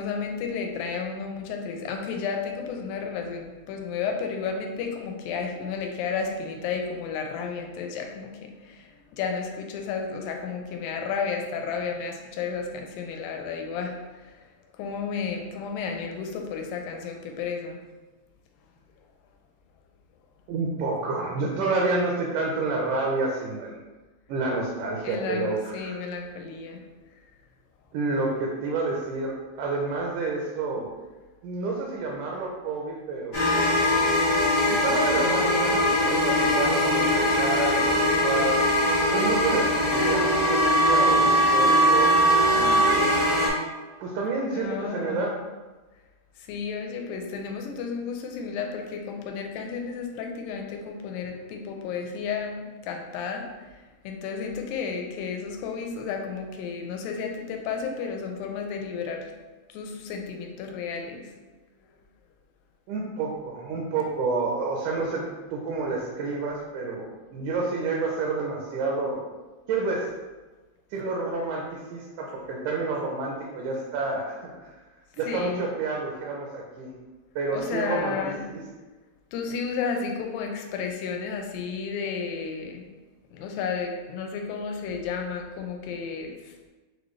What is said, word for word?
Igualmente le trae a uno mucha tristeza, aunque ya tengo pues una relación pues nueva, pero igualmente como que ay, uno le queda la espinita y como la rabia, entonces ya como que ya no escucho esas, o sea, como que me da rabia, esta rabia me da escuchar esas canciones, la verdad, digo, ah, cómo me, cómo me dañó el gusto por esta canción, qué pereza. Un poco, yo todavía no estoy tanto en la rabia, sino en la nostalgia. Claro, pero... sí, melancolía. Lo que te iba a decir, además de eso, no sé si llamarlo hobby, pero... Pues también sí, no se me da. Sí, oye, pues tenemos entonces un gusto similar porque componer canciones es prácticamente componer tipo poesía cantada. Entonces siento que, que esos hobbies, o sea, como que no sé si a ti te pase, pero son formas de liberar tus sentimientos reales. Un poco, un poco, o sea, no sé tú cómo la escribas, pero yo sí llego a ser demasiado, quiero decirlo romanticista, porque el término romántico ya está, ya sí. Está muy choteado, dijéramos aquí, pero o sí sea, romanticista. Tú sí usas así como expresiones así de... O sea, de, no sé cómo se llama, como que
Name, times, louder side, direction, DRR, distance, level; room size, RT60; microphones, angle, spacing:
voice 1, 0.0-14.3 14.8-17.8 25.0-26.8 44.5-45.4 46.5-53.7 54.0-59.3 59.7-61.3 75.3-75.6 77.5-78.4 79.3-82.9 83.3-86.7, left 5 dB, 85° left, 3 dB, 2.3 m, -32 dB
voice 2, 20.5-23.8 24.3-26.0 27.9-30.9 31.4-33.4 34.3-34.4 34.7-42.2 42.4-43.1 44.0-45.4 62.9-65.3 65.5-69.3 69.7-70.1 70.9-74.7 75.2-76.9 77.4-78.2 78.5-78.6, right 3 dB, 80° right, -1 dB, 1.9 m, -29 dB
sound 1, 33.3-43.5, equal, 45° left, 1.1 m, -21 dB
6.2 x 2.6 x 3.1 m, 1.2 s
omnidirectional pair, 4.1 m